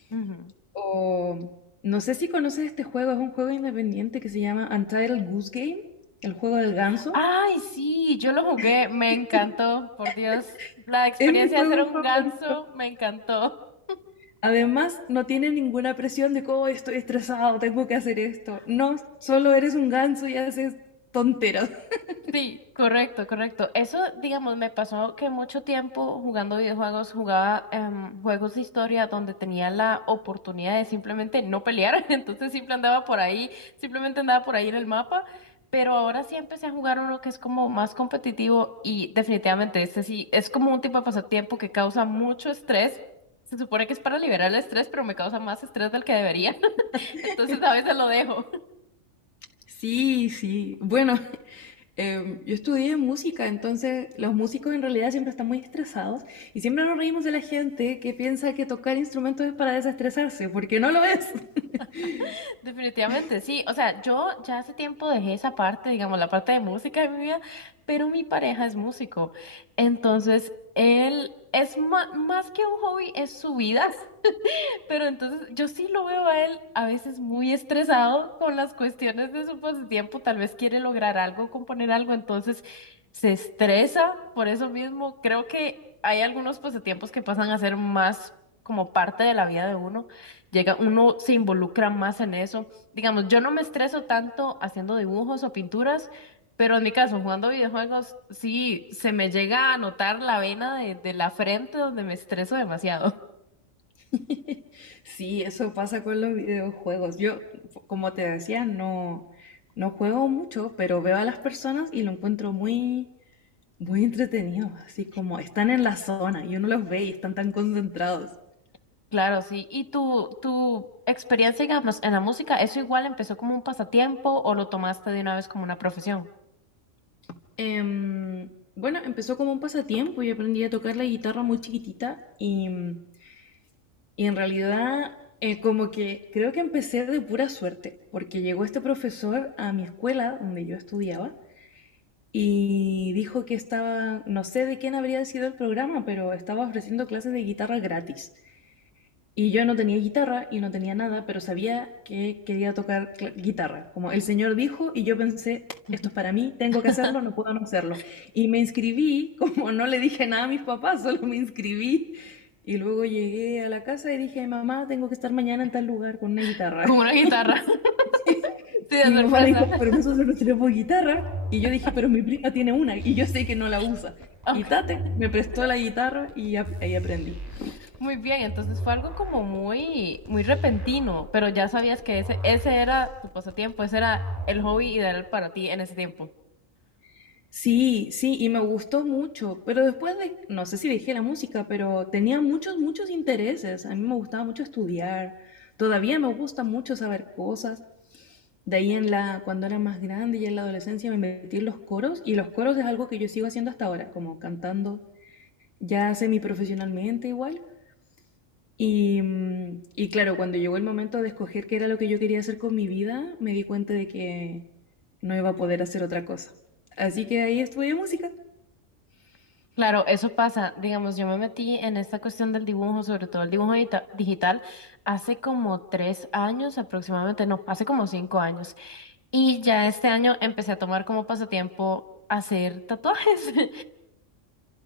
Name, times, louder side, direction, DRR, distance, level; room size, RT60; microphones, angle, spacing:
voice 1, 0.1-0.5 7.1-10.4 10.9-13.5 22.3-35.4 35.7-42.9 43.5-48.4 62.2-70.5 70.8-71.3 71.5-74.0 74.2-82.9 83.2-85.7 86.0-88.3 88.7-92.6 92.9-96.3 96.6-98.1 98.4-103.1 119.1-126.3 156.9-157.1 166.4-167.9 168.4-168.5 168.9-169.8 171.8-171.9 173.8-173.9 174.5-174.7 175.6-175.7 178.0-183.1 183.6-184.2 184.5-186.3 219.8-232.0 232.3-233.8, left 3 dB, 20° left, 10 dB, 0.9 m, -25 dB
voice 2, 0.7-1.5 1.8-5.8 6.2-7.2 8.6-8.7 9.1-9.4 10.1-10.7 11.2-12.3 14.4-20.8 21.1-22.2 47.1-47.6 49.8-62.3 63.1-63.3 104.1-107.4 107.9-113.1 113.8-118.3 127.6-128.5 128.8-133.0 134.2-135.1 135.4-141.3 142.3-148.3 149.4-155.6 155.9-166.9 168.3-168.4 169.0-171.2 171.5-174.1 174.5-177.8 187.5-197.8 198.7-205.0 205.8-207.6 208.8-214.6 215.2-216.5 217.0-218.3, left 7 dB, 85° left, 6 dB, 2.1 m, -26 dB
sound 1, 169.2-185.1, right 1 dB, 30° right, 7.8 m, -33 dB
28.0 x 27.0 x 5.1 m, 0.81 s
omnidirectional pair, 1.3 m